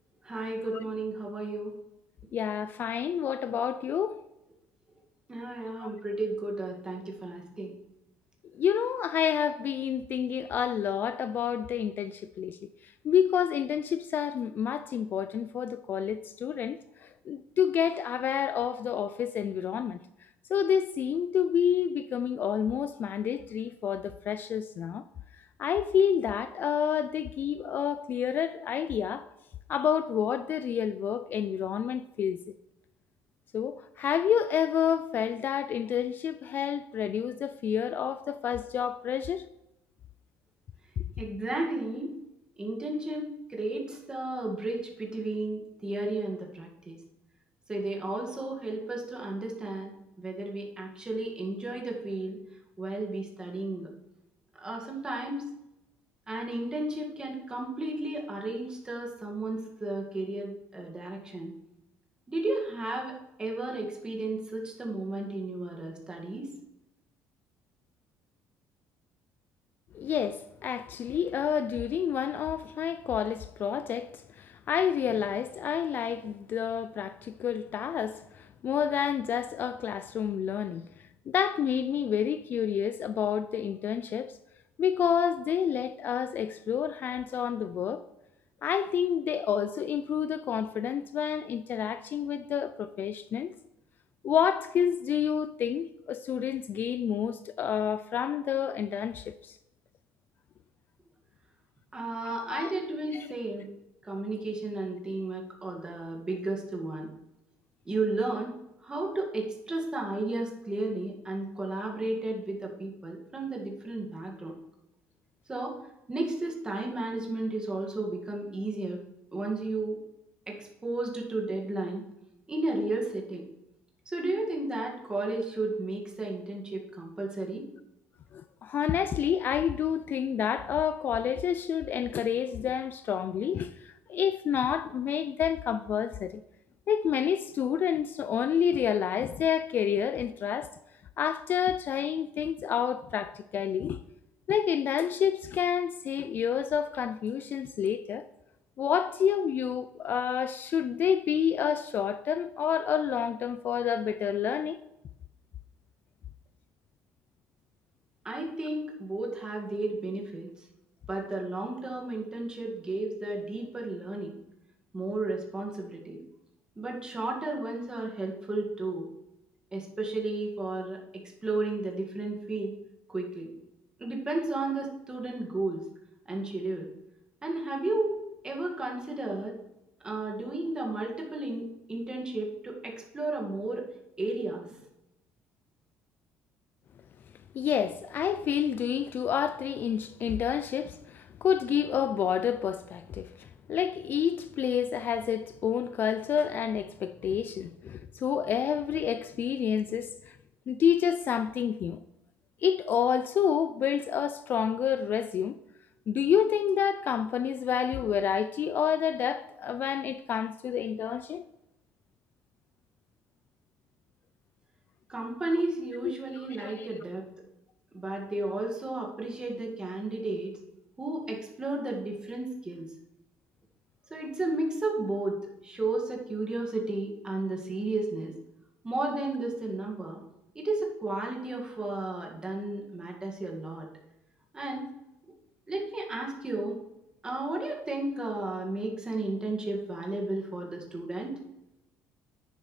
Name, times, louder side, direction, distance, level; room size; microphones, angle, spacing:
voice 1, 0.2-1.7 5.3-7.7 41.2-42.1 42.6-47.0 47.7-52.4 52.8-53.9 54.6-55.4 56.3-61.5 62.3-66.5 101.9-103.7 104.0-107.1 107.9-108.5 108.8-114.5 115.5-115.8 116.1-119.0 119.3-120.0 120.5-122.0 122.5-123.4 124.1-127.7 158.2-160.7 161.1-164.4 164.9-166.2 166.8-169.1 169.7-172.7 173.1-173.5 174.0-175.8 176.3-176.9 177.4-178.2 178.4-179.6 180.0-183.9 184.2-184.7 215.1-217.2 217.9-220.6 221.0-222.9 224.1-228.3 228.8-230.2 230.6-233.9 234.5-234.9 235.7-236.8 237.2-241.4, right 2 dB, 15° right, 1.9 m, -33 dB
voice 2, 2.3-4.2 5.8-5.9 8.5-20.0 20.5-25.0 25.6-29.3 29.7-32.4 33.5-39.4 41.0-41.1 69.9-80.9 81.3-84.4 84.8-88.0 88.6-93.5 94.2-99.6 102.2-102.7 103.1-103.3 128.3-136.4 136.9-140.7 141.2-144.0 144.5-148.3 148.8-154.8 187.5-200.4 200.7-202.0 202.6-205.6 206.1-211.4 216.0-216.1 216.6-216.9, left 8 dB, 40° left, 0.3 m, -29 dB
10.5 x 9.5 x 3.2 m
cardioid pair, 150°, 5 cm